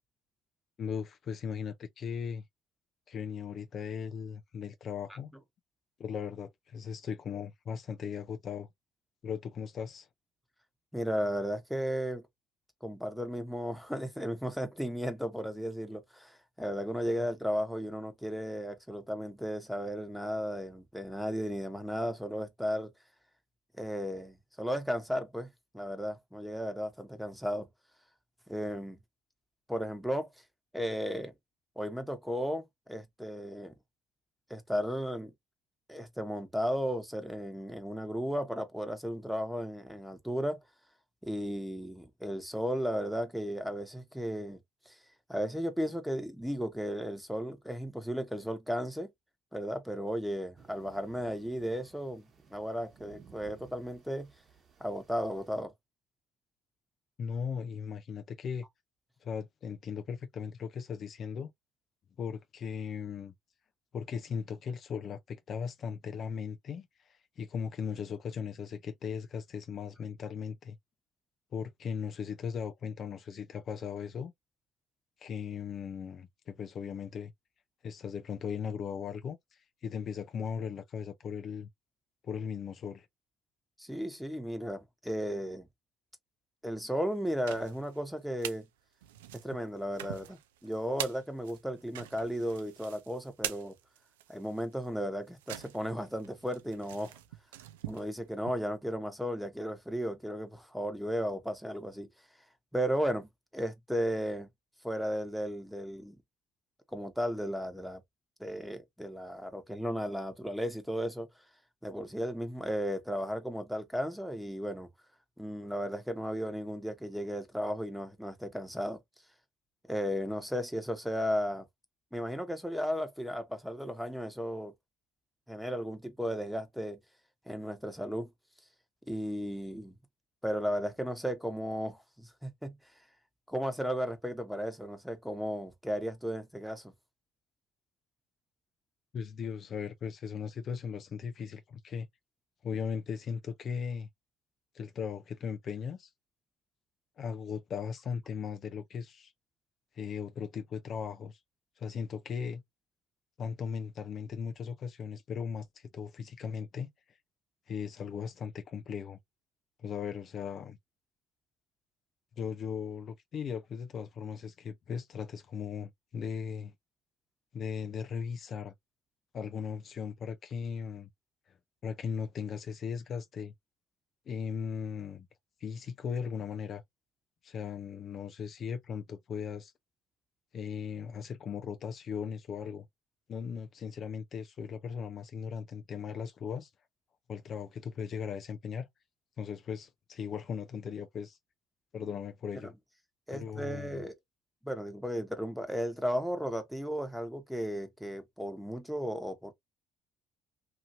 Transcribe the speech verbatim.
Uf, pues imagínate que, que venía ahorita del, del trabajo, pues la verdad, pues estoy como bastante agotado. Pero ¿tú cómo estás? Mira, la verdad es que comparto el mismo, el mismo sentimiento, por así decirlo. La verdad que uno llega del trabajo y uno no quiere absolutamente saber nada de, de nadie ni de más nada, solo estar, eh, solo descansar, pues, la verdad. Uno llega de verdad bastante cansado. Em, por ejemplo, eh, hoy me tocó este, estar este, montado cer- en, en una grúa para poder hacer un trabajo en en altura. Y el sol, la verdad que a veces que, a veces yo pienso que digo que el sol, es imposible que el sol canse, ¿verdad? Pero oye, al bajarme de allí, de eso, ahora quedé, quedé totalmente agotado, agotado. No, imagínate que, o sea, entiendo perfectamente lo que estás diciendo, porque, porque siento que el sol afecta bastante la mente y como que en muchas ocasiones hace que te desgastes más mentalmente, porque no sé si te has dado cuenta o no sé si te ha pasado eso, que, mm, que pues obviamente estás de pronto ahí en la grúa o algo y te empieza como a doler la cabeza por el, por el mismo sol. Sí, sí, mira, eh, el sol, mira, es una cosa que es tremendo, la verdad, verdad. Yo, verdad que me gusta el clima cálido y toda la cosa, pero hay momentos donde, verdad que está, se pone bastante fuerte y no. Uno dice que no, ya no quiero más sol, ya quiero el frío, quiero que por favor llueva o pase algo así. Pero bueno, este, fuera del, del, del como tal, de la, de la, de, de la, lo que es lo na- la naturaleza y todo eso, de por sí el mismo, eh, trabajar como tal cansa y bueno, mm, la verdad es que no ha habido ningún día que llegue del trabajo y no, no esté cansado. Eh, no sé si eso sea, me imagino que eso ya al final, al pasar de los años, eso genera algún tipo de desgaste en nuestra salud. Y, pero la verdad es que no sé cómo, cómo hacer algo al respecto para eso. No sé cómo, qué harías tú en este caso. Pues Dios, a ver, pues es una situación bastante difícil porque obviamente siento que el trabajo que tú empeñas agota bastante más de lo que es eh, otro tipo de trabajos. O sea, siento que tanto mentalmente en muchas ocasiones, pero más que todo físicamente, es algo bastante complejo. Pues a ver, o sea, yo, yo lo que te diría pues de todas formas es que pues trates como de, de, de revisar alguna opción para que, mm, para que no tengas ese desgaste em, físico de alguna manera. O sea, no sé si de pronto puedas eh, hacer como rotaciones o algo. No, no, sinceramente soy la persona más ignorante en tema de las grúas o el trabajo que tú puedes llegar a desempeñar. Entonces, pues, si igual fue una tontería, pues, perdóname por ello. Mira, Pero, este, bueno, disculpa que te interrumpa. El trabajo rotativo es algo que, que por mucho o por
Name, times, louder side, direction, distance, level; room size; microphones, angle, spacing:
voice 1, 0.8-2.4 3.1-5.3 6.0-8.7 9.2-10.1 57.2-58.7 59.2-61.5 62.2-63.3 63.9-70.8 71.5-74.3 75.2-77.3 77.8-81.7 82.2-83.1 139.1-142.1 142.6-144.1 144.7-146.1 147.2-149.3 149.9-151.4 151.8-152.6 153.4-156.9 157.7-159.2 159.8-160.8 162.4-166.7 167.5-168.7 169.3-171.1 171.8-173.5 174.3-175.3 175.6-176.8 177.4-179.7 180.5-182.9 183.3-186.7 187.3-188.9 189.4-191.4 191.9-192.7 193.3-194.1, left 7 dB, 50° left, 0.5 m, -38 dB
voice 2, 10.9-12.2 12.8-22.9 23.8-25.5 25.7-27.7 28.5-29.0 29.7-30.3 30.7-31.3 31.8-33.7 34.5-35.3 35.9-40.6 41.2-44.6 44.9-45.0 45.3-49.1 49.5-54.3 54.8-55.7 83.8-85.7 86.6-88.7 89.4-93.7 94.3-97.1 97.8-102.1 102.7-104.5 104.8-106.2 106.9-108.0 108.4-111.3 111.8-114.9 115.4-119.0 119.9-121.6 122.1-124.7 125.5-127.0 127.5-128.3 129.1-129.9 130.4-132.7 133.5-136.8 193.3-194.1 194.6-199.5, equal, ahead, 1.0 m, -35 dB
sound 1, 50.6-55.6, right 6 dB, 45° right, 1.2 m, -59 dB
sound 2, 87.1-88.6 89.0-98.5, right 12 dB, 90° right, 0.3 m, -44 dB
2.9 x 2.7 x 2.5 m
hypercardioid pair, 60°, 0 cm